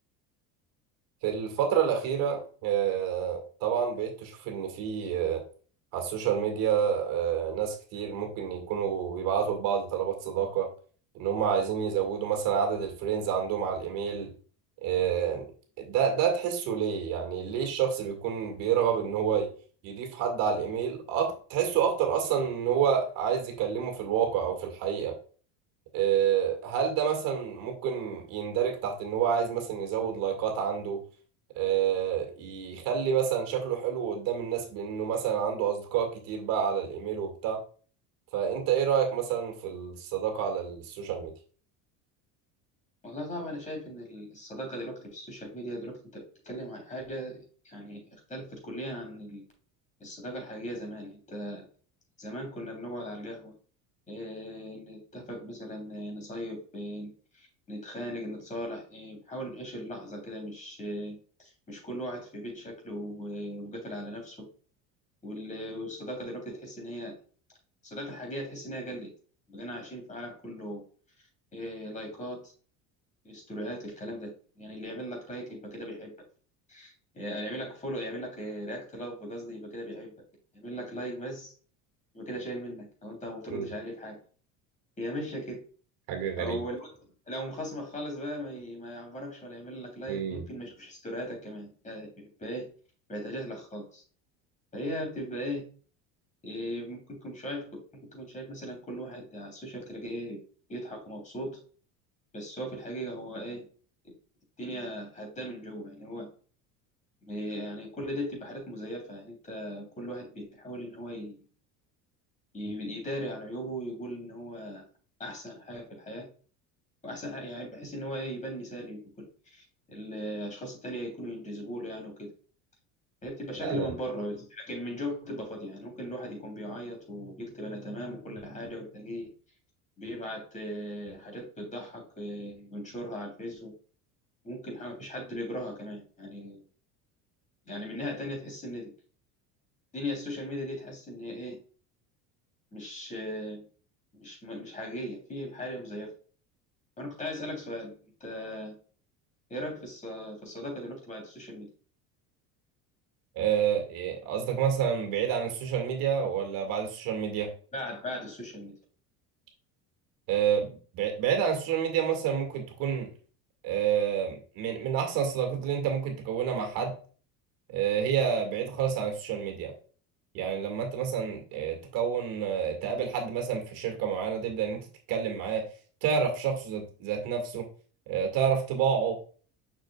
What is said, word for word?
في الفترة الأخيرة آه، طبعا بقيت تشوف إن في آه، على السوشيال ميديا آه، ناس كتير ممكن يكونوا بيبعتوا لبعض طلبات صداقة، إن هم عايزين يزودوا مثلا عدد الفريندز عندهم على الإيميل. آه، ده ده تحسه ليه؟ يعني ليه الشخص بيكون بيرغب إن هو يضيف حد على الإيميل؟ أك- تحسه أكتر أصلا إن هو عايز يكلمه في الواقع أو في الحقيقة. آه، هل ده مثلا ممكن يندرج تحت ان هو عايز مثلا يزود لايكات عنده، آه، يخلي مثلا شكله حلو قدام الناس بانه مثلا عنده اصدقاء كتير بقى على الايميل وبتاع؟ فانت ايه رأيك مثلا في الصداقة على السوشيال ميديا؟ والله صعب. أنا شايف إن الصداقة دلوقتي في السوشيال ميديا دلوقتي أنت بتتكلم عن حاجة يعني اختلفت كليا عن ال- الصداقة الحقيقية زمان. يعني أنت زمان كنا بنقعد على القهوة، إيه، نتفق مثلا، نصيف، إيه، نتخانق، نتصالح، إيه، نحاول نعيش اللحظة كده، مش إيه، مش كل واحد في بيت شكله و- وقافل على نفسه. وال- والصداقة دلوقتي تحس إن هي الصداقة الحقيقية تحس إن هي قلت. بقينا عايشين في عالم كله إيه، لايكات، ستوريات، الكلام ده. يعني اللي يعمل لك لايك يبقى كده بيحبك، يعني يعمل لك فولو، يعمل لك رياكت لاف قصدي، يبقى كده بيحبك. يعمل لك لايك بس يبقى كده شايل منك، او انت ما بتردش مم. عليه في حاجه. هي ماشيه كده. حاجة او غريبة. لو لو مخصمك خالص بقى ما, ي... ما يعبركش ولا يعمل لك لايك، مم. ويمكن ما يشوفش ستورياتك كمان. يعني بيبقى ايه، بيتجاهلك خالص. فهي بتبقى ايه, إيه ممكن تكون شايف ممكن تكون شايف مثلا كل واحد على السوشيال تلاقيه ايه بيضحك ومبسوط، بس هو في الحقيقه هو ايه، الدنيا هداه من جوه. يعني هو يعني كل دي بتبقى حاجات مزيفة. يعني انت كل واحد بيحاول ان هو ي- ي- يداري على عيوبه ويقول ان هو احسن حاجة في الحياة، واحسن حاجة يعني بحيث ان هو ايه يبان مثالي، ويكون الاشخاص التانية يكونوا ينجذبوا له يعني وكده. هي بتبقى شكل من فعلا. بره بس، لكن من جوه بتبقى فاضية. يعني ممكن الواحد يكون بيعيط وبيكتب انا تمام وكل حاجة، وتلاقيه بيبعت آه، حاجات بتضحك، آه، وينشرها على الفيسبوك. ممكن ما فيش حد بيقراها كمان. يعني يعني من ناحية تانية تحس ان الدنيا السوشيال ميديا دي تحس ان هي ايه، مش مش مش حقيقية، في حاجة مزيفة. فأنا كنت عايز أسألك سؤال. أنت إيه رأيك في الص- في الصداقة دلوقتي بعد السوشيال ميديا؟ آه، إيه، قصدك مثلا بعيد عن السوشيال ميديا ولا بعد السوشيال ميديا؟ بعد بعد السوشيال ميديا. آه، بع- بعيد عن السوشيال ميديا مثلا ممكن تكون آه، من من احسن الصداقات اللي انت ممكن تكونها مع حد، آه، هي بعيد خالص عن السوشيال ميديا. يعني لما انت مثلا آه، تكون آه، تقابل حد مثلا في شركة معينة، تبدأ ان انت تتكلم معاه، تعرف شخصه ذات ذات نفسه، آه، تعرف طباعه،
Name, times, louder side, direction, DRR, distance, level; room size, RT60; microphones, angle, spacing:
voice 1, 1.2-5.4 5.9-10.7 11.1-14.3 14.8-15.5 15.8-19.5 19.8-25.2 25.9-31.0 31.6-37.6 38.3-41.3 83.5-83.7 86.1-86.6 90.1-90.5 123.6-124.0 153.4-157.5 160.3-163.1 163.6-167.0 167.7-169.7 170.3-175.7 176.0-177.7 178.1-179.2, right 8 dB, 65° right, 4 dB, 2.1 m, -28 dB
voice 2, 43.0-47.4 47.6-48.0 48.3-49.4 50.0-51.7 52.2-53.5 54.1-64.4 65.2-67.1 67.8-69.1 69.5-70.8 71.5-72.5 73.2-76.1 76.7-80.1 80.5-81.5 82.1-84.2 85.0-85.6 86.4-86.9 87.3-92.7 93.1-94.0 94.7-95.6 96.4-97.7 98.1-100.4 100.7-101.6 102.3-103.6 104.6-106.3 107.2-111.4 112.5-114.8 115.2-116.3 117.0-122.3 123.2-129.3 130.0-133.7 134.4-136.6 137.6-138.9 139.9-141.6 142.7-143.6 144.2-146.1 147.0-147.9 148.2-148.8 149.5-151.7 157.7-158.7, equal, 20° left, 0 dB, 3.3 m, -38 dB
6.3 x 6.3 x 2.4 m, 0.41 s
cardioid pair, 130°, 36 cm